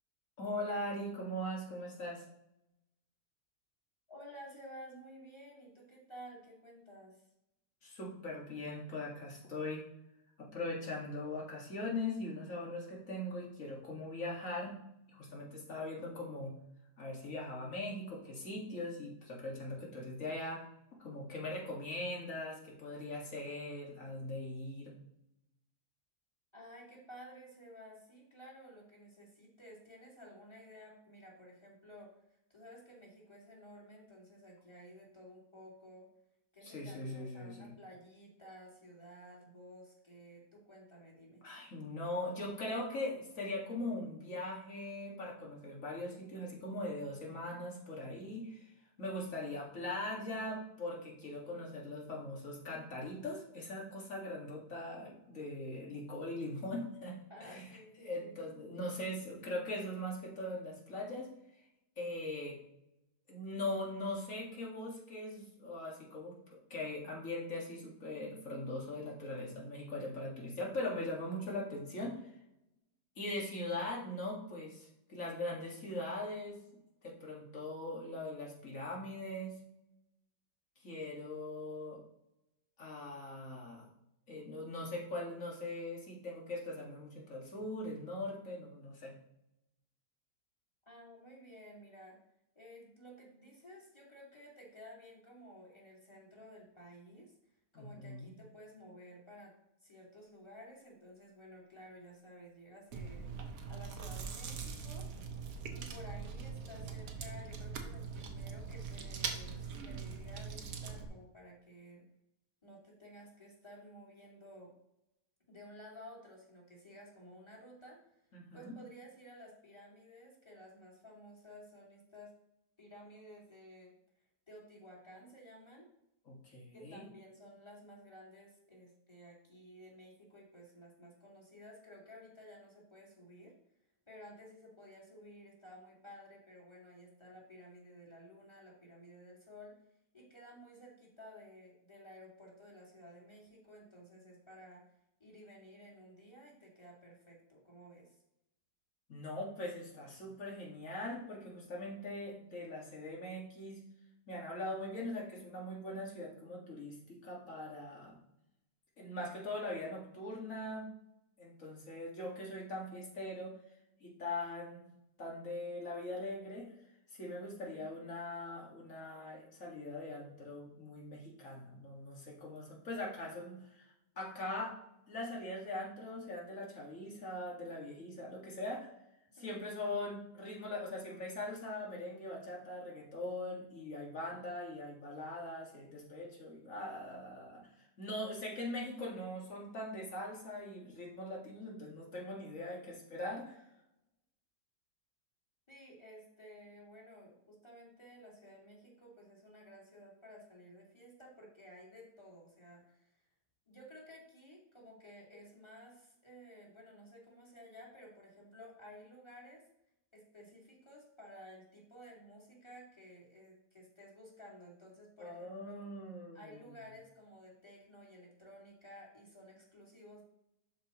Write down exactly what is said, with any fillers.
Hola Ari, ¿cómo vas? ¿Cómo estás? Hola, Sebas, muy bien. ¿Y tú qué tal? ¿Qué cuentas? Súper bien, por acá estoy aprovechando vacaciones y unos ahorros que tengo y quiero como viajar. Y justamente estaba viendo como a ver si viajaba a México, qué sitios y pues aprovechando que tú eres de allá, como qué me recomiendas, qué podría hacer, a dónde ir. Ay, qué padre, Sebas. Sí, claro, lo que necesites. ¿Tienes alguna idea? Mira, por ejemplo, tú sabes que México es enorme, entonces aquí hay de todo un poco. ¿Qué se Sí, te sí, sí, antoja? sí, ¿Una sí. playita, ciudad, bosque? Tú cuéntame, dime. No, yo creo que sería como un viaje para conocer varios sitios, así como de dos semanas por ahí. Me gustaría playa porque quiero conocer los famosos cantaritos, esa cosa grandota de licor y limón. Ah, sí, sí, sí. Entonces, no sé, es- creo que eso es más que todo en las playas. Eh, no, no sé qué bosques o así como qué ambiente así súper frondoso de naturaleza en México haya para turistear, pero me llama mucho la atención. Y de ciudad, ¿no? Pues las grandes ciudades, de pronto lo de las pirámides, quiero, ah, eh, no, no sé cuál, no sé si tengo que desplazarme mucho entre el sur, el norte, no, no sé. Ah, muy bien, mira, eh, lo que dices yo creo que te queda bien como en el centro del país, como que aquí Ujú. te puedes mover para ciertos lugares, entonces bueno, claro, ya sabes, llegas eh, a la Ciudad de México y por ahí está cerca, yo creo que lo primero que te sugeriría visitar como para que no te tengas que estar moviendo de un lado a otro, sino que sigas como una ruta, pues Ujú. podrías ir a las pirámides, que las más famosas son estas pirámides de Teotihuacán, se llaman, Ok. que también son las más grandes este, aquí de México y pues las más conocidas. Creo que ahorita ya no se puede subir, pero antes sí se podía subir, estaba muy padre, pero bueno, ahí está la pirámide de la Luna, la pirámide del Sol, y queda muy cerquita de, del aeropuerto de la Ciudad de México, entonces es para ir y venir en un día y te queda perfecto, ¿cómo ves? No, pues está súper genial porque justamente de la C D M X me han hablado muy bien, o sea que es una muy buena ciudad como turística para, en más que todo la vida nocturna. Entonces yo que soy tan fiestero y tan, tan de la vida alegre, sí me gustaría una, una salida de antro muy mexicana, no, no sé cómo son, pues acá son. Acá las salidas de antro, sean de la chaviza, de la viejiza, lo que sea, siempre Ujú. son ritmos, la- o sea, siempre hay salsa, merengue, bachata, reggaetón, y hay banda, y hay baladas, y hay despecho, y da, da, da, da, da. No, sé que en México no son tan de salsa y ritmos latinos, entonces no tengo ni idea de qué esperar. Sí, este, bueno, justamente la Ciudad de México pues es una gran ciudad para salir de fiesta porque hay de todo, o sea, yo creo que aquí como que es más, eh, bueno, no sé cómo sea allá, pero por ejemplo hay lugares específicos para el tipo de música que, eh, que estés buscando. Entonces, por ejemplo, hay Oh. lugares como de techno y electrónica y son exclusivos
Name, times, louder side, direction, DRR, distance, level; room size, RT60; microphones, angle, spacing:
voice 1, 0.4-2.2 7.8-9.8 10.4-14.8 15.1-16.6 17.0-20.7 21.0-24.9 36.6-37.7 41.4-48.7 49.0-57.6 58.0-61.3 62.0-62.6 63.3-72.2 73.2-76.6 77.0-79.5 80.8-82.0 82.8-83.9 84.3-89.1 97.7-98.3 118.3-118.7 126.3-127.1 149.1-153.8 154.3-158.2 159.0-160.9 161.4-163.5 164.0-164.9 165.2-166.7 167.1-173.6 174.2-174.7 175.1-178.9 179.4-187.7 188.0-193.6 215.2-216.5, left 1 dB, 50° left, -3 dB, 2.2 m, -41 dB
voice 2, 4.1-7.3 26.5-36.1 36.5-41.5 57.3-58.3 90.9-92.2 92.6-99.5 99.8-105.1 105.7-112.0 112.6-114.7 115.5-118.0 118.5-122.3 122.8-123.9 124.5-125.9 126.7-133.5 134.1-139.8 140.1-144.8 145.2-148.2 167.6-167.8 179.4-179.6 195.7-203.1 203.7-209.6 210.1-215.9 216.3-220.2, equal, 15° left, -4 dB, 2.2 m, -54 dB
Chewing mastication, 102.9-111.1, right 5 dB, 80° right, 1.5 m, -42 dB
11.5 x 4.8 x 3.0 m, 0.82 s
omnidirectional pair, 1.8 m